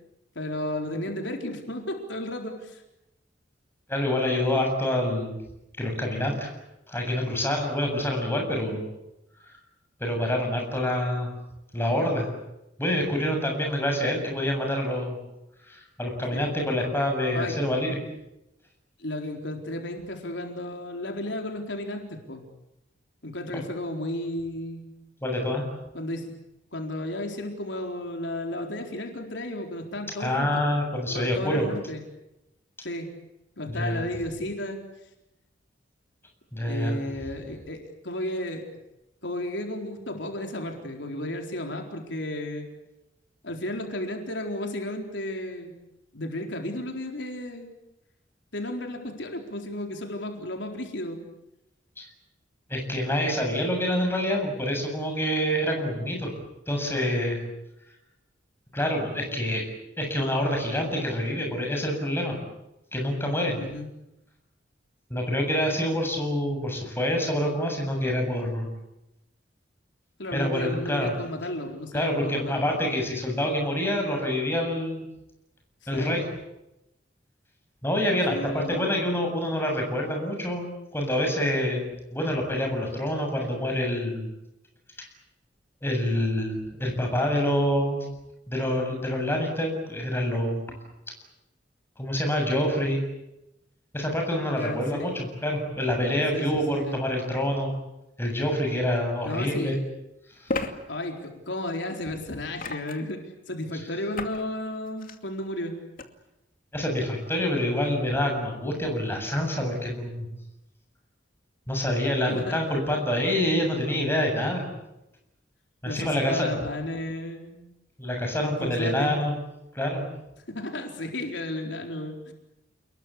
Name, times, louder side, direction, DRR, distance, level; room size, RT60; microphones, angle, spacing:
voice 1, 0.3-2.8 16.3-16.5 17.3-17.6 19.0-22.5 23.2-24.9 25.9-26.3 26.7-32.0 32.8-33.1 33.6-34.8 36.6-38.6 39.2-42.7 43.4-45.7 46.1-47.7 48.5-51.2 63.5-63.9 70.2-72.7 75.9-76.1 78.3-79.0 94.5-95.1 96.3-97.0 99.2-99.8 100.9-103.2 103.5-105.7 112.3-112.6 115.8-117.6 118.4-119.3 120.5-122.3, left 1 dB, 75° left, 3 dB, 4.2 m, -33 dB
voice 2, 3.9-5.3 5.8-6.5 6.9-8.8 10.0-11.3 11.7-12.3 12.8-15.2 15.7-18.0 23.5-23.6 25.2-25.7 30.2-31.7 33.7-34.0 36.5-37.0 52.0-52.1 52.7-56.3 56.7-57.4 58.7-59.6 60.0-62.4 62.9-63.6 65.1-68.7 70.3-71.1 71.9-75.1 75.9-76.2 77.8-84.2 85.0-85.1 85.8-88.1 88.5-90.7 92.0-93.1 93.9-97.7 98.2-99.8 106.7-110.3 111.7-114.7 115.8-116.5 118.0-119.3 119.7-120.0, left 1 dB, 15° left, 2 dB, 7.6 m, -26 dB
sound 1, 99.0-99.1 100.5-100.7 102.6-103.1 104.1-104.4 104.9-105.2 106.0-106.1, left 2 dB, 50° left, 2.5 m, -32 dB
29.5 x 22.0 x 8.5 m, 0.90 s
head